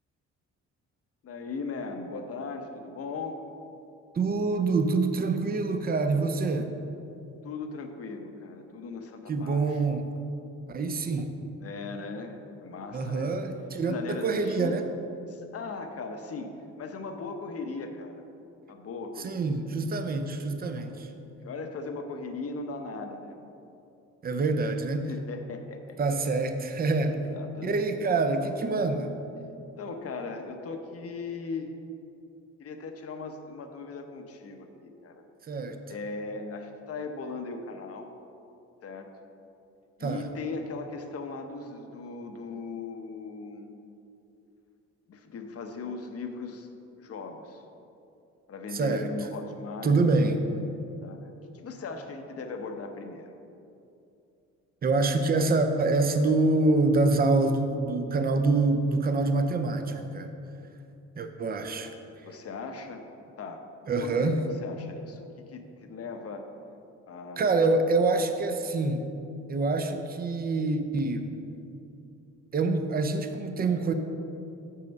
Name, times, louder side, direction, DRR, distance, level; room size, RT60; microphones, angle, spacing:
voice 1, 1.2-3.4 7.4-9.8 11.6-13.3 13.9-14.8 15.3-18.2 18.7-19.6 20.8-20.9 21.4-23.4 25.1-26.0 27.0-27.9 29.8-31.7 32.6-35.2 35.9-38.1 38.8-39.1 40.0-43.7 45.1-46.7 47.0-47.6 48.5-50.4 51.0-51.3 51.5-53.3 62.2-63.0 63.4-63.6 64.0-66.5 67.1-67.6, left 4 dB, 50° left, 5 dB, 0.8 m, -38 dB
voice 2, 4.1-6.7 9.3-10.1 10.7-11.3 12.9-14.8 19.2-21.1 24.2-25.1 26.0-27.2 27.6-29.2 35.5-35.8 40.0-40.3 48.7-49.1 49.8-50.4 54.8-60.3 61.2-61.9 63.9-64.4 67.4-69.1 69.5-71.4 72.5-73.9, right 3 dB, 30° right, 7 dB, 0.6 m, -26 dB
6.6 x 5.6 x 5.2 m, 2.7 s
cardioid pair, 90°, 30 cm